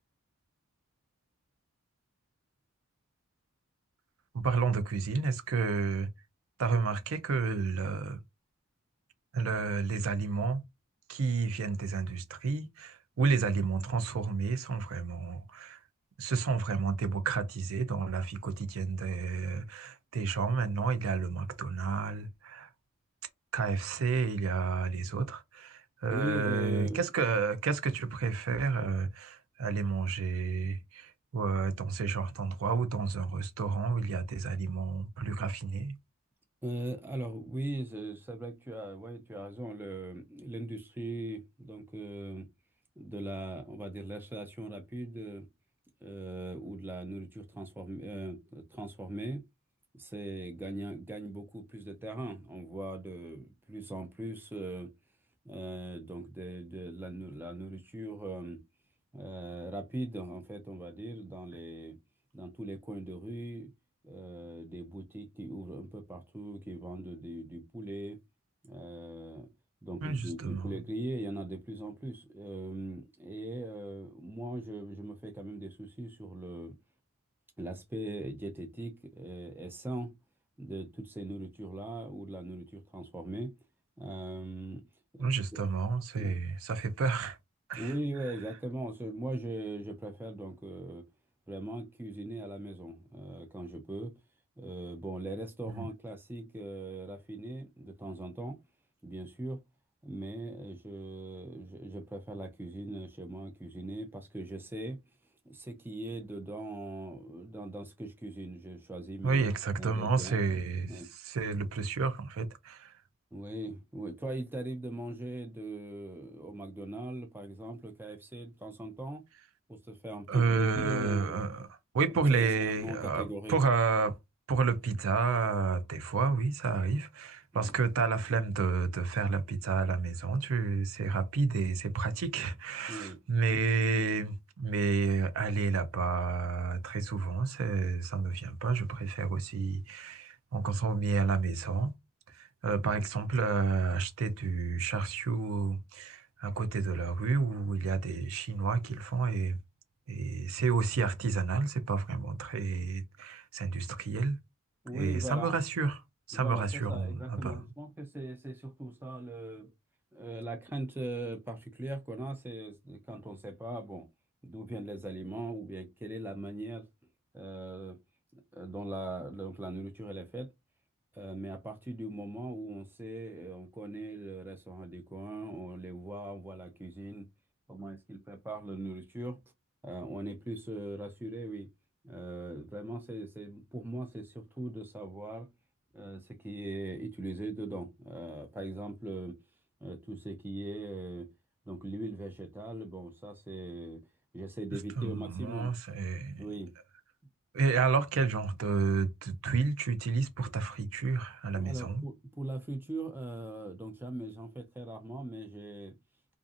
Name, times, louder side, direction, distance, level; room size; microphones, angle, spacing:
voice 1, 4.4-6.1 6.6-8.2 9.3-10.6 11.1-15.8 16.2-22.7 23.5-36.0 70.0-70.7 85.2-87.4 87.7-87.9 95.7-95.9 109.2-111.0 111.2-112.9 120.3-121.6 121.9-124.2 124.5-141.9 142.4-149.6 150.1-154.4 154.9-156.0 156.3-157.6 195.0-196.4 197.5-202.1, right 4 dB, 85° right, 0.4 m, -30 dB
voice 2, 26.1-27.0 36.6-42.5 43.0-45.5 46.0-49.4 49.9-54.9 55.5-58.6 59.1-62.0 62.3-63.7 64.0-68.2 68.6-69.5 69.8-76.8 77.6-80.1 80.6-83.5 84.0-84.8 85.1-85.7 86.2-86.4 87.7-91.1 91.5-94.2 94.6-98.6 99.0-99.6 100.0-105.0 105.5-109.5 109.8-110.4 110.9-111.1 113.3-119.2 119.7-121.4 122.3-123.6 127.6-127.7 132.9-133.2 154.8-155.6 156.3-159.7 160.1-164.1 164.4-166.9 167.3-168.0 168.3-170.5 171.1-177.3 177.7-179.4 179.8-181.7 182.0-185.5 185.9-189.4 189.8-191.3 191.7-194.1 194.3-195.7 196.4-196.7 201.5-206.0, right 1 dB, 10° right, 0.3 m, -40 dB
2.5 x 2.4 x 2.4 m
head